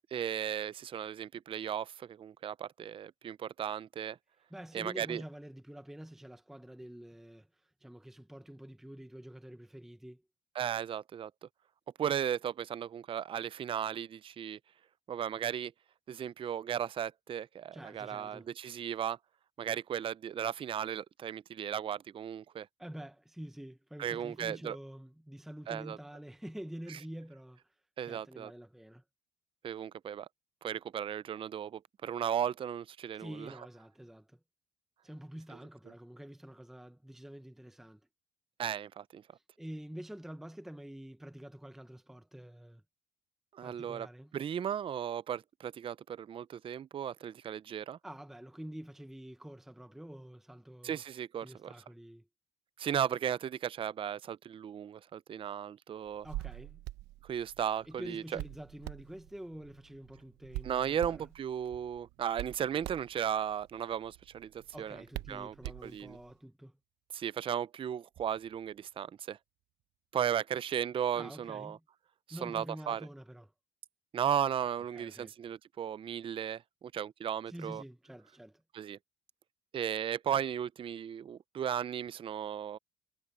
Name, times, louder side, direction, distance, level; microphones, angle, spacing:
voice 1, 0.0-4.2 4.7-5.2 10.6-11.5 12.0-14.6 15.1-15.7 16.1-19.2 19.6-22.7 24.0-24.8 25.7-26.0 28.0-28.5 29.6-30.3 30.6-33.5 38.6-39.2 43.5-44.1 44.3-48.0 50.8-51.7 52.8-56.3 57.2-58.4 60.6-65.0 65.3-65.5 65.8-66.2 67.1-69.4 70.1-71.8 72.3-73.1 74.1-77.8 78.7-79.0 79.7-82.8, right 9 dB, 30° right, 0.4 m, -35 dB
voice 2, 4.5-10.2 17.7-18.5 22.8-27.6 28.1-29.0 33.2-34.4 35.0-38.0 39.3-42.8 43.6-44.3 48.0-51.0 51.4-52.3 56.2-56.8 57.9-61.3 64.7-66.8 71.1-71.8 72.3-73.5 74.9-75.3 77.5-78.6, right 1 dB, ahead, 0.8 m, -47 dB
Hands, 56.1-66.3, right 17 dB, 90° right, 0.9 m, -46 dB
sound 1, 66.8-67.5 68.1-70.1 70.6-70.7, right 14 dB, 70° right, 6.2 m, -67 dB
cardioid pair, 110°, 17 cm